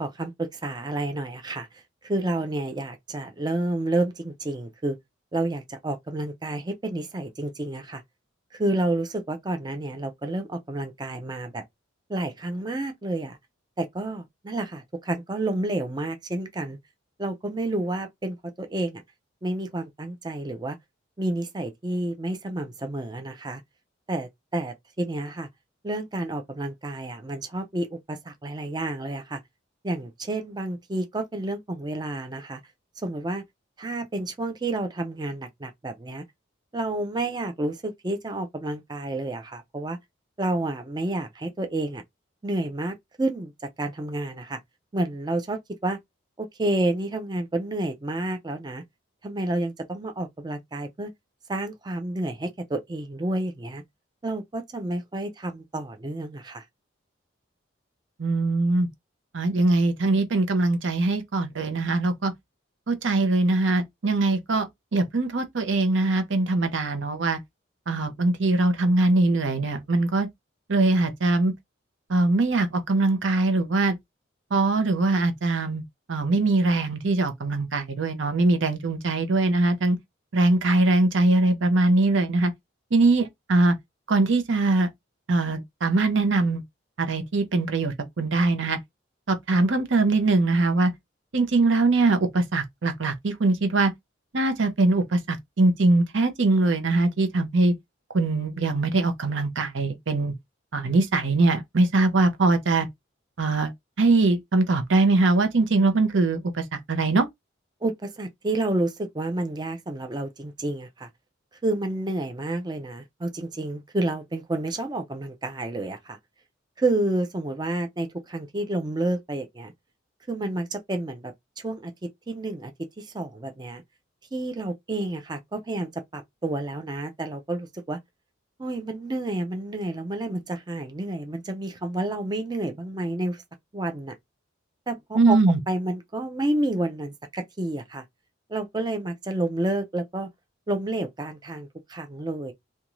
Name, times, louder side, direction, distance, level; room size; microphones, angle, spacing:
voice 1, 0.0-5.0 5.3-8.0 8.5-11.6 12.1-13.4 13.8-16.8 17.2-19.0 19.4-20.8 21.2-23.6 24.1-25.5 25.8-29.4 29.8-32.6 33.0-33.4 33.8-36.2 36.7-40.0 40.4-42.0 42.4-43.5 43.8-44.6 44.9-46.0 46.4-48.8 49.2-51.1 51.5-53.8 54.2-56.6 107.8-111.1 111.6-116.2 116.8-119.7 120.3-123.8 124.3-128.0 128.6-133.4 133.7-134.1 134.9-135.4 135.7-138.0 138.5-140.3 140.7-142.5, right 2 dB, 20° right, 0.4 m, -30 dB
voice 2, 58.2-58.9 59.3-62.3 62.9-67.4 67.9-70.3 70.7-71.5 72.1-74.0 74.5-75.8 76.1-80.0 80.3-82.5 82.9-83.7 84.1-84.9 85.3-86.6 87.0-88.8 89.3-90.9 91.3-93.9 94.3-97.7 98.1-100.3 100.7-102.9 103.4-103.7 104.0-107.3 135.1-135.6, right 2 dB, 70° right, 0.7 m, -22 dB
2.5 x 2.2 x 3.0 m
head